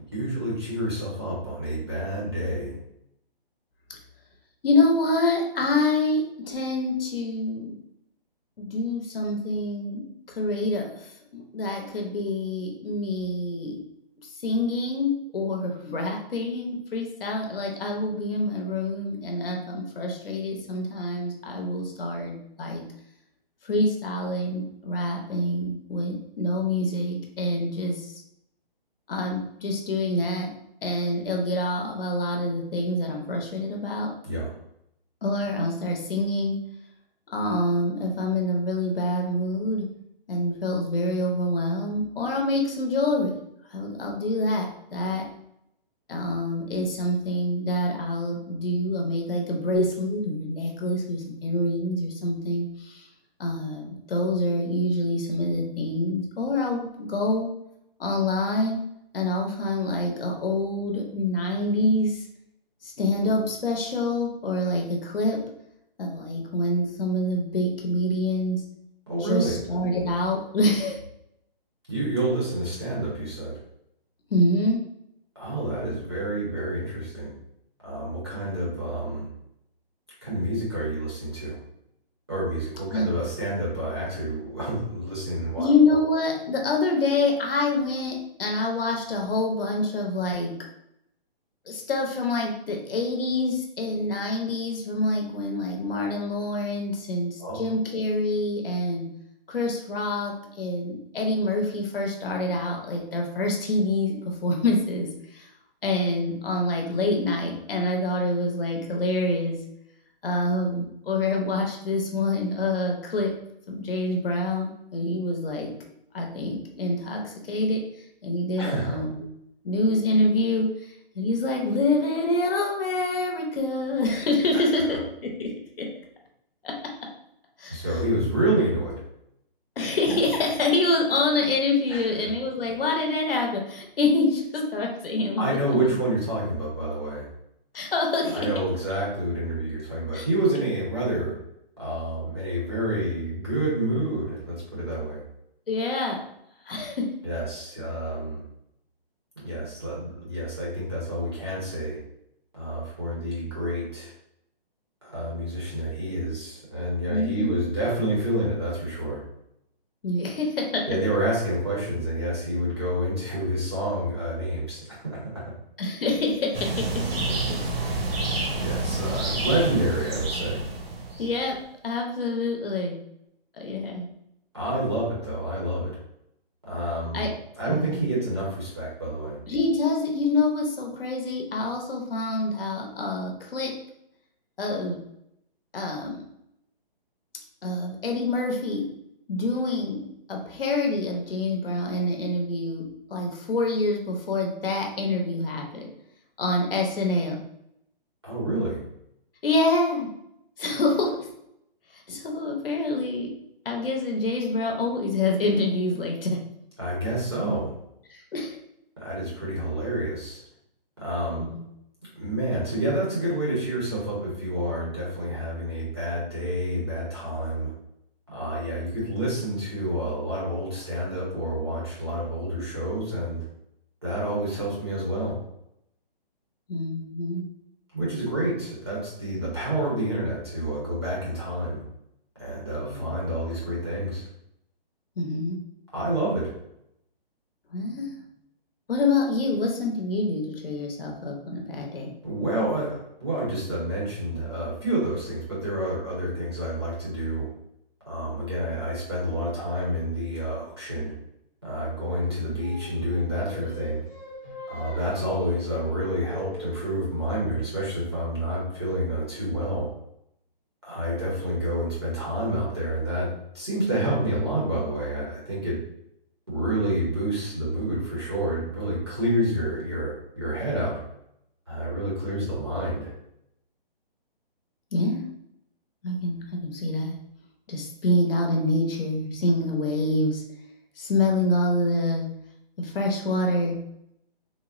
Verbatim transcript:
usually cheer yourself up on a bad day? You know what? I tend to do something creative. That could be me singing or rapping, freestyle. Like I will be in my room and if I'm frustrated, sometimes I will start like freestyling, rapping with no music and just I'm just doing that and it'll get off a lot of the things that I'm frustrated about. Or I'll start singing um, if I'm in a really bad mood and feels very overwhelmed, or I'll make some jewelry. I'll, I'll do that. That um, is something that I'll do. I'll make like a bracelet or a necklace or some earrings or something. Uh, those are usually some of the things. Or I'll go online and I'll find like a old nineties stand-up special or like a clip of like when some of the big comedians Oh, just really? started out. You you'll listen to stand-up, you said? Mhm. Oh, that is very, very interesting. Um, what kind of, um, kind of music are you listening to? Or music, what kind of a stand-up, uh, acts are you listening and You watching? know what? The other day I went and I watched a whole bunch of like stuff from like the eighties and nineties from like when like Martin Lawrence and Oh. Jim Carrey and Chris Rock and Eddie Murphy first started out, like their first T V performances and on like late night and I thought it was like hilarious. Um, or I watched this one uh clip from James Brown and he was like I think intoxicated and he did a um news interview and he's like living in America. So he was really annoyed. Yeah, he was on the interview and he was like, "Why did that happen?" And he just started saying I know which one you're talking about, by the way. I know Okay. exactly what interview you're talking about. He was in a rather, um, in a very good mood, let's put it that way. Yeah. Yes, um, yes, le yes, I think that's all we can say, uh, for the great, uh, musician that he is, and yeah, he Mhm. was definitely feeling it, that's for sure. Yeah, they were asking him questions, and yes, he would go into his song, uh, names. Yes, uh, legendary, I would say. Yep, absolutely. Uh, yeah. I love it, though, I love it. Um, I I don't think he gets enough respect, by the way. He doesn't you know what's so crazy? I also found out a clip of, um of Eddie Murphy doing a parody of James Brown in the interview, like, four years before that interview happened on SNL. Oh, really? Yeah. So so apparently, I'm guessing James Brown always has interviews like that. I guess so. That is pretty hilarious. Um, Mhm. man, so yeah, that's a good way to cheer yourself up if you are definitely having a bad day, bad time. Uh, yeah, you could listen to a lot of old stand-up or watch a lot of older shows, and that always helps me as well. Mhm. Which is great. That's the the power of the internet to, uh, go back in time and, uh, Yeah. find all these great things. Mhm. I love it. Well, what about you? What's something you do to cheer yourself up on a bad day? Well, uh well, I just, uh, mentioned a few of those things, but there are other things I like to do. Um, again, I I spend a lot of time in the, uh, ocean, uh, going to the beach and doing that sort of thing. Uh, that's always, uh, really helped improve my mood, especially if I'm not feeling, uh, too well. I definitely go and spend time out there, and that seems to help me a lot, by the way. I I think it really boosts the mood for sure. It really clears your your your head out. Uh, it really clears the mind. Yeah, I can I can see that. Just being out in nature, seeing the waves, smelling all of the the fresh water.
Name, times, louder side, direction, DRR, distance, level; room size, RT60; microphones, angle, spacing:
voice 1, 0.1-2.8 34.2-34.5 69.1-69.6 71.9-73.5 75.4-77.3 77.8-79.3 80.2-81.6 82.3-85.7 97.4-97.6 118.6-119.0 124.9-125.0 127.7-129.0 131.9-132.0 135.4-137.3 138.3-141.4 141.8-145.2 147.2-148.4 149.4-152.0 152.5-154.1 155.0-159.2 160.9-165.5 168.6-170.6 174.5-176.0 176.6-179.4 198.2-198.8 206.8-207.7 209.0-210.4 211.0-211.4 212.2-217.7 218.3-223.4 224.0-225.4 227.9-231.8 232.4-234.3 235.9-236.5 242.2-242.9 243.2-247.5 248.1-251.1 251.6-254.0 254.7-259.9 260.8-263.3 263.5-265.8 266.5-271.0 271.7-273.1, right 1 dB, 25° right, -7 dB, 0.5 m, -28 dB
voice 2, 4.6-7.7 8.6-10.1 10.4-13.8 14.4-22.8 23.6-28.0 29.1-30.5 30.8-34.1 35.2-36.6 37.3-39.9 40.3-43.3 43.7-45.2 46.1-53.1 53.4-57.5 58.0-58.8 59.1-62.2 62.8-65.4 66.0-68.6 69.2-71.0 74.3-74.8 82.9-83.1 85.6-90.5 91.7-99.1 99.5-105.5 105.8-109.6 110.2-113.3 113.7-115.7 116.1-117.8 118.2-119.2 119.6-125.5 125.8-125.9 126.6-126.7 127.6-128.0 129.8-135.8 137.7-138.4 140.1-140.3 145.7-146.2 146.7-147.1 157.1-157.6 160.0-160.9 165.8-167.6 171.2-171.6 171.8-173.0 173.6-174.1 177.1-177.3 177.7-178.1 179.5-183.7 184.6-185.0 185.7-186.2 187.6-188.9 189.3-190.0 190.3-195.9 196.4-197.4 199.4-200.1 200.6-201.3 202.1-203.3 203.7-206.4 208.1-208.6 211.3-211.6 226.7-227.5 232.8-233.1 235.2-235.6 237.7-238.1 238.9-242.1 274.9-275.3 276.0-277.1 277.7-280.4 281.0-282.3 282.8-283.8, left 2 dB, 70° left, 1 dB, 0.7 m, -26 dB
sound 1, 166.5-171.5, right 2 dB, 80° right, 0.8 m, -28 dB
Singing, 252.1-257.3, left 1 dB, 20° left, 0.9 m, -42 dB
3.4 x 2.0 x 2.4 m, 0.78 s
hypercardioid pair, 180°, 30 cm